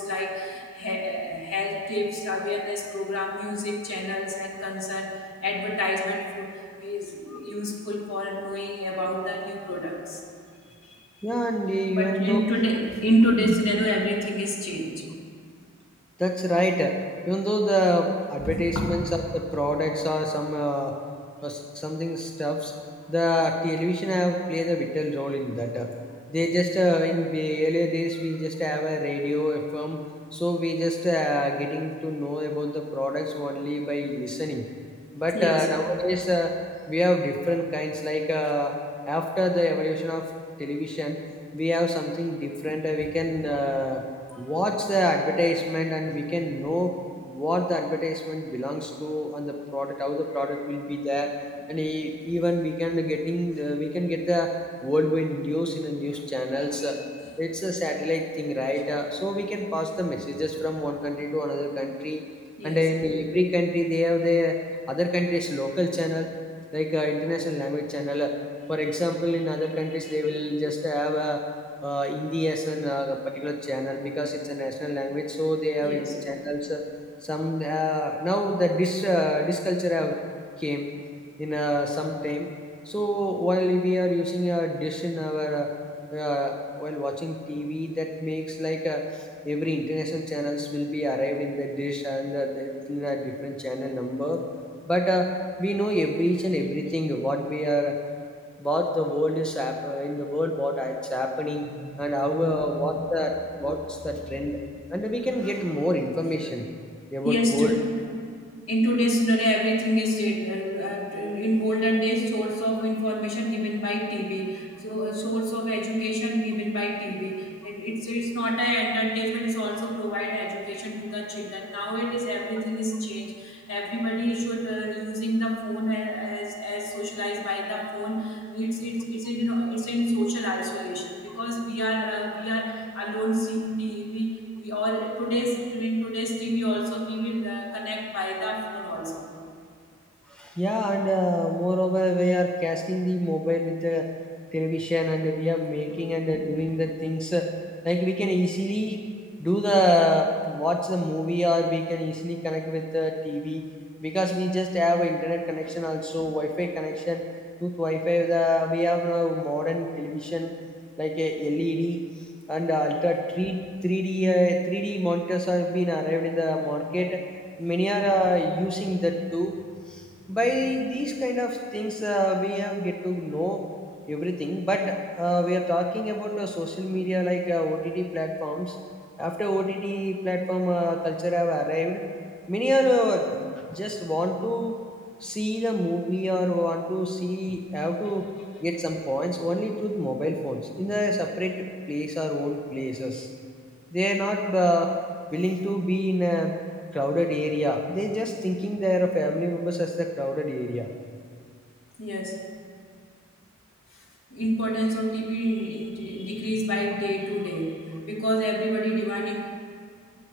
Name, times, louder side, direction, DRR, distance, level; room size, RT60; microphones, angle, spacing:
voice 1, 0.0-10.2 10.8-10.9 11.9-15.0 18.4-18.9 35.3-35.7 46.1-46.2 56.1-56.2 56.5-57.1 62.6-62.8 70.1-70.4 75.8-76.1 101.7-102.8 104.2-104.3 107.2-108.1 108.7-139.3 145.9-146.2 155.6-155.7 170.0-170.1 202.0-202.4 204.3-209.4, equal, 70° left, -1 dB, 1.8 m, -28 dB
voice 2, 11.2-12.5 13.4-13.5 16.2-16.9 17.3-20.9 21.4-22.7 23.1-25.9 26.3-30.0 30.3-34.6 35.1-36.5 36.9-38.7 39.1-40.3 40.6-41.2 41.5-44.0 44.3-46.9 47.3-51.3 51.7-54.5 54.8-57.0 57.4-62.2 62.6-64.6 64.9-66.3 66.7-68.3 68.7-71.4 71.8-76.8 77.2-80.2 80.6-80.9 81.4-82.5 82.8-85.7 86.1-94.4 94.9-95.3 95.6-98.0 98.6-101.7 102.0-104.6 104.9-106.7 107.1-107.7 140.3-144.1 144.5-147.5 147.8-149.0 149.4-153.6 154.0-157.2 157.6-160.5 161.0-167.2 167.6-169.6 169.9-173.6 174.1-178.8 179.2-182.0 182.5-184.7 185.2-188.3 188.6-193.3 193.9-194.9 195.3-196.5 196.9-200.9, equal, 5° left, 2 dB, 0.6 m, -26 dB
8.5 x 8.0 x 7.3 m, 2.1 s
head